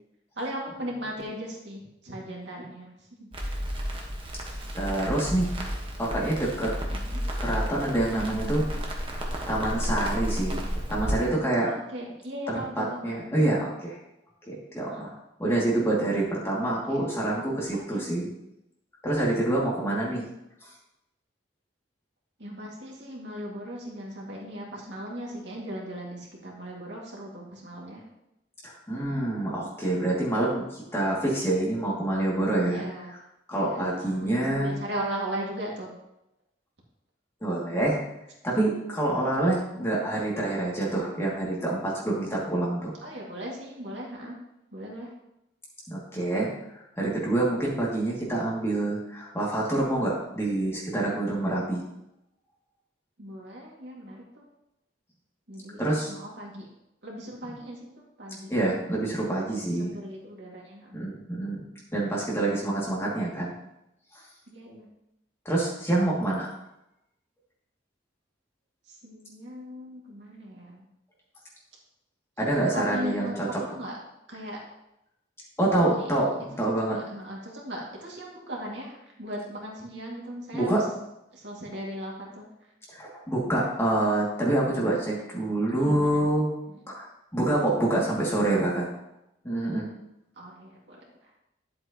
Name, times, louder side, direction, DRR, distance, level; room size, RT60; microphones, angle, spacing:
voice 1, 0.4-2.9 3.2-3.6 6.9-7.2 11.6-13.3 14.9-15.1 16.9-17.0 17.7-18.1 20.1-20.2 22.4-28.0 32.7-33.1 33.6-35.9 43.0-44.4 44.7-45.1 53.2-54.4 55.5-56.7 57.0-58.5 59.2-60.9 62.9-63.0 64.5-64.9 68.9-70.8 72.5-73.3 73.7-74.0 74.3-74.6 75.8-76.1 76.8-80.8 81.3-82.4 83.4-83.8 85.8-86.3 90.4-91.0 91.2-91.3, equal, 70° right, -2 dB, 2.3 m, -38 dB
Crackle, 3.3-11.1, equal, 30° right, 1.4 m, -32 dB
voice 2, 4.7-5.5 6.0-6.7 7.4-8.7 9.5-10.6 10.9-11.7 12.5-14.0 14.5-15.1 15.4-18.3 19.0-20.2 28.6-32.8 33.5-34.8 37.4-38.0 38.4-42.9 45.9-46.5 47.0-51.8 55.8-56.1 58.5-59.9 60.9-63.5 65.4-66.5 72.4-73.6 75.6-77.0 80.5-80.8 82.9-86.5 86.9-88.9 89.4-89.9, right 1 dB, 15° left, -5 dB, 2.5 m, -26 dB
11.0 x 7.8 x 3.0 m, 0.86 s
head